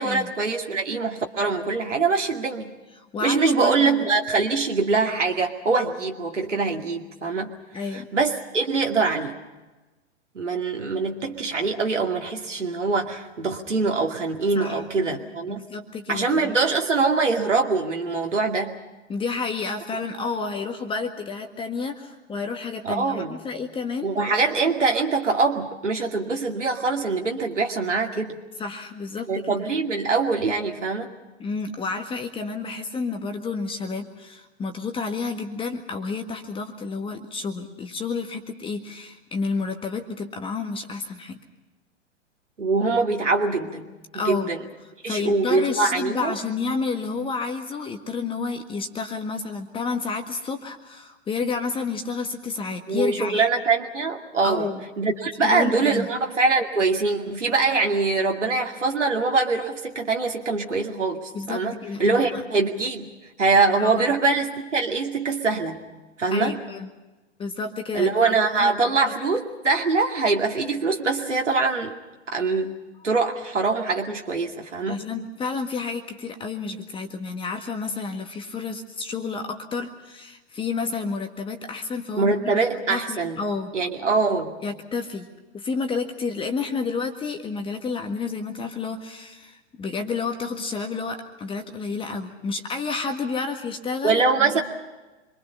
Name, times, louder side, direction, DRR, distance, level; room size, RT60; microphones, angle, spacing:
voice 1, 0.0-2.7 3.2-7.5 7.9-9.4 10.3-15.6 16.1-18.8 22.8-23.4 24.0-28.4 29.3-31.1 42.6-43.9 44.2-44.6 45.0-46.3 52.9-54.7 55.0-61.7 62.0-63.1 63.4-65.8 66.2-66.6 67.9-71.9 72.3-72.7 73.0-75.0 82.2-83.4 83.7-84.6 94.0-94.6, right 4 dB, 75° right, 1 dB, 2.4 m, -23 dB
voice 2, 3.0-4.0 7.7-8.1 14.5-14.8 15.5-16.6 19.1-24.1 28.6-29.5 31.4-41.4 44.1-44.5 45.0-53.5 54.4-54.8 55.4-56.1 61.3-62.4 63.8-64.0 66.3-66.9 67.4-68.1 68.6-69.1 74.8-83.7 84.6-85.3 85.5-94.6, left 4 dB, 15° left, 6 dB, 1.8 m, -30 dB
27.5 x 24.0 x 5.6 m, 1.1 s
figure-of-eight pair, 110°, 36 cm